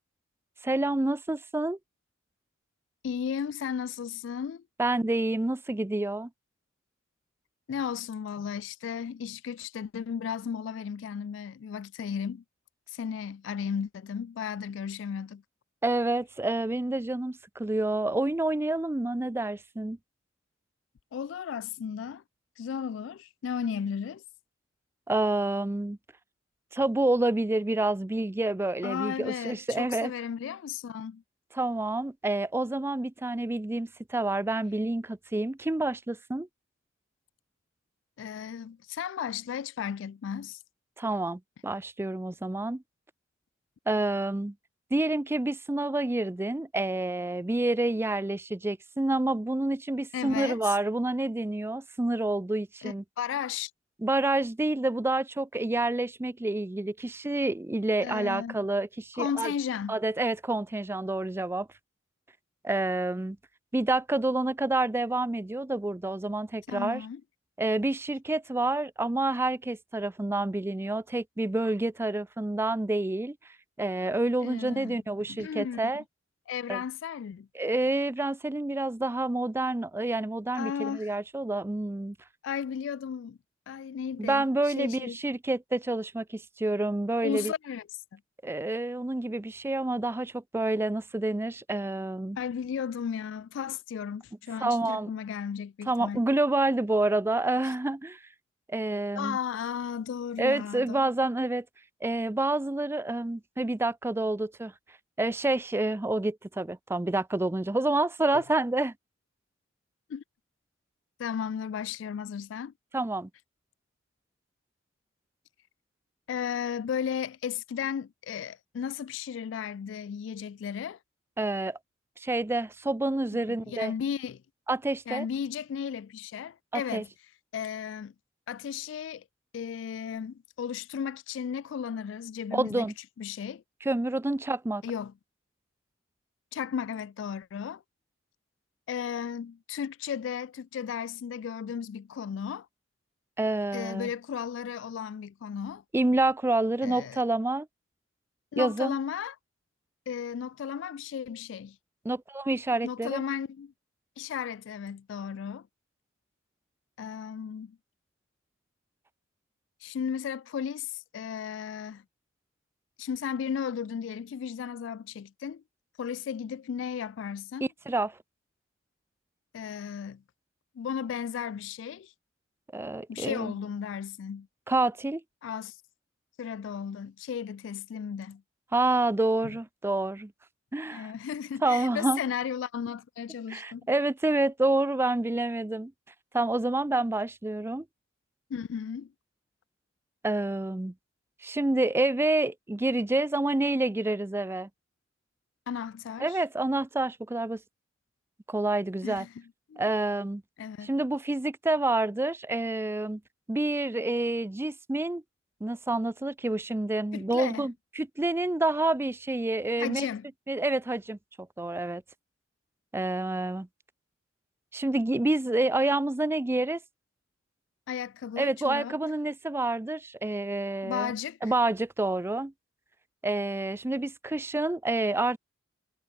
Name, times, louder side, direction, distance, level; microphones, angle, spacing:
voice 1, 0.6-1.8 4.8-6.3 15.8-20.0 25.1-26.0 26.7-30.1 31.5-36.5 41.0-42.8 43.9-44.5 44.9-53.0 54.0-59.5 59.9-61.7 62.6-63.4 63.7-67.0 67.6-73.4 73.8-76.0 76.7-76.8 77.6-82.2 84.2-87.5 88.4-92.4 94.6-95.1 95.9-98.2 98.7-99.4 100.4-101.6 102.0-104.7 105.2-108.9 112.9-113.3 121.4-121.8 122.2-123.9 124.7-125.3 126.7-127.0 132.5-132.9 133.8-134.8 143.4-144.1 145.9-147.7 148.6-149.0 152.0-153.2 167.9-168.2 172.7-173.5 174.7-175.2 178.7-180.3 180.7-181.1 181.6-182.2 183.5-185.9 186.3-187.8 190.2-190.9 191.4-194.7 196.2-197.6 198.5-199.3 199.8-200.4 200.8-203.2 203.5-205.2 205.6-210.1 210.5-211.2 211.6-212.0 212.9-213.7 214.7-216.8 218.4-221.1 221.4-222.5 223.2-225.4, right 2 dB, 10° right, 0.4 m, -28 dB
voice 2, 3.0-4.6 7.7-12.4 12.9-15.4 21.1-22.2 22.6-24.2 28.8-31.2 38.2-40.6 50.1-50.8 52.8-53.7 58.0-58.6 59.1-60.0 66.7-67.2 74.4-75.0 75.3-75.8 76.5-77.5 80.5-81.1 82.4-83.4 83.7-85.2 87.2-87.9 88.1-88.2 92.4-96.2 97.6-97.7 99.2-101.1 108.3-108.4 110.1-110.2 111.2-112.7 116.3-121.0 123.3-124.4 125.1-127.1 127.5-128.1 128.5-129.2 129.5-132.9 133.2-133.6 134.8-135.1 136.5-137.8 138.9-142.7 143.7-145.8 146.8-147.2 148.5-149.4 150.1-151.8 152.8-153.7 154.2-155.7 157.0-157.8 159.8-162.0 163.0-165.6 166.0-167.7 169.5-170.2 170.8-172.1 173.1-174.5 175.4-175.8 176.4-178.4 179.4-179.5 180.9-183.9 188.5-189.1 195.7-196.4 199.0-199.3 199.7-199.8 200.6-200.9 207.1-207.7 209.8-210.3 217.9-219.0 220.8-221.5, left 7 dB, 65° left, 0.3 m, -35 dB
head